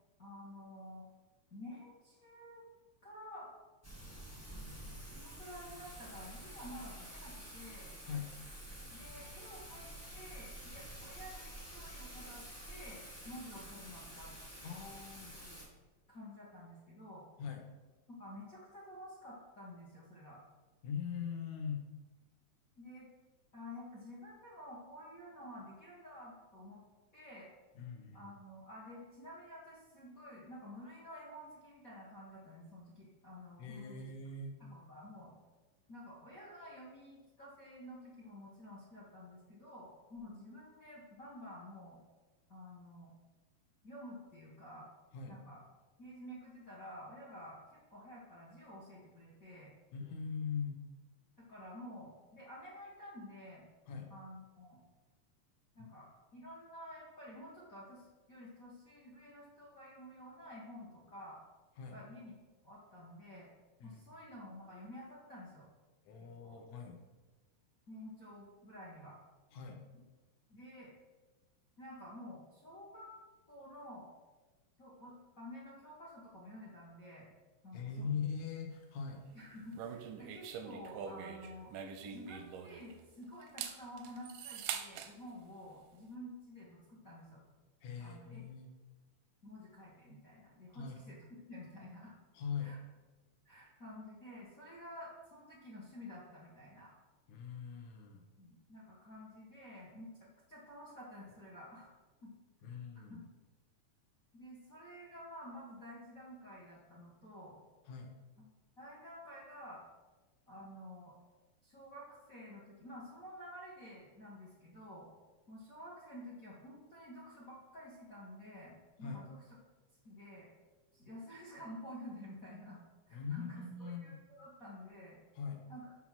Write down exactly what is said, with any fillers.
あの年中から僕がありましたから、今まだできなくて、はい、で絵を描いて、で親に声をもらって文字を書くのみたいな感じだったんですけど、はい、なんかめちゃくちゃ楽しかったんですよ、それが。うーんで、あやっぱ自分でもこういうのはできるんだと思って、うんうん、あのあでちなみに私すごいなんか無類の絵本好きみたいな感じだったんです、その時。あのえー、からもうなんか親が読み聞かせの時ももちろん好きだったんですけど、もう自分でバンバンもうあの読むっていうか、はい、なんかページめくってたら親が結構早くから字を教えてくれて、うんだからもうで姉もいたんで、はい、あのなんかいろんなやっぱりもうちょっと私より年上の人が読むような絵本とかが家にあったので、はい、もうそういうのもなんか読み当たったんですよ。おー、はい、年長ぐらいには。はい、でなんかもう小学校の姉の教科書とかも読んでたんで。えー、はい。Robertson eight seventy twelve gauge magazine being loaded. すごいたくさんお話書いて、絵本を自分家で作ったんですよ。へー。で、文字書いてみたいな。で、ホチキスで作ってみたいな。はい。感じで、それがその時の趣味だったみたいな。うーん。なんか感じで、めちゃくちゃ楽しかったんです、それが。うん。でそれがまあまず第一段階だったのと、はい、第二段階があの小学生の時、まあその流れでなんですけど、もう小学生の時は本当に読書ばっかりしてたんで、はい、なんか読書好きで野菜しかも本読んでるみたいな、なんかそういうことだったんで、はい、なんか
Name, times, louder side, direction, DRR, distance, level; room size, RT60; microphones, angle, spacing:
voice 1, 0.2-1.1 1.5-2.6 3.0-3.5 5.0-7.9 8.9-14.3 15.3-15.6 16.1-17.2 18.1-20.4 22.8-23.1 23.5-26.8 27.1-27.5 28.1-34.1 34.6-35.3 35.9-42.0 42.5-43.1 43.8-44.9 45.3-45.6 46.0-47.6 47.9-49.7 51.4-53.7 54.1-54.8 55.7-61.4 61.9-62.3 62.6-63.5 63.8-65.7 66.4-66.6 67.9-69.2 70.5-70.9 71.8-73.1 73.5-74.1 74.8-77.3 77.6-78.1 79.3-81.7 82.0-87.5 88.0-88.4 89.4-91.2 91.5-92.1 92.6-92.8 93.4-96.9 98.4-100.1 100.5-101.9 102.2-102.3 103.1-103.2 104.3-107.5 108.8-109.8 110.5-111.1 111.6-115.1 115.5-119.4 120.0-120.5 120.9-122.8 123.1-125.2 125.7-125.9, left 1 dB, 50° left, -5 dB, 0.9 m, -51 dB
Thunder / Rain, 3.8-15.6, right 1 dB, 15° left, 0.5 m, -49 dB
voice 2, 14.6-15.3 17.4-17.7 20.8-21.8 27.8-28.3 33.6-34.6 45.1-45.4 49.9-50.8 53.9-54.1 55.8-55.9 61.8-62.0 63.8-64.0 66.1-67.0 69.5-69.8 77.7-79.2 87.8-88.7 90.7-91.0 92.3-92.8 97.3-98.2 102.6-103.2 107.9-108.1 119.0-119.2 123.1-124.2 125.3-125.6, left 6 dB, 70° left, 4 dB, 2.1 m, -41 dB
sound 1, 79.7-83.0 83.4-85.1, right 7 dB, 85° right, 2.3 m, -43 dB
6.1 x 5.7 x 5.9 m, 1.2 s
omnidirectional pair, 3.7 m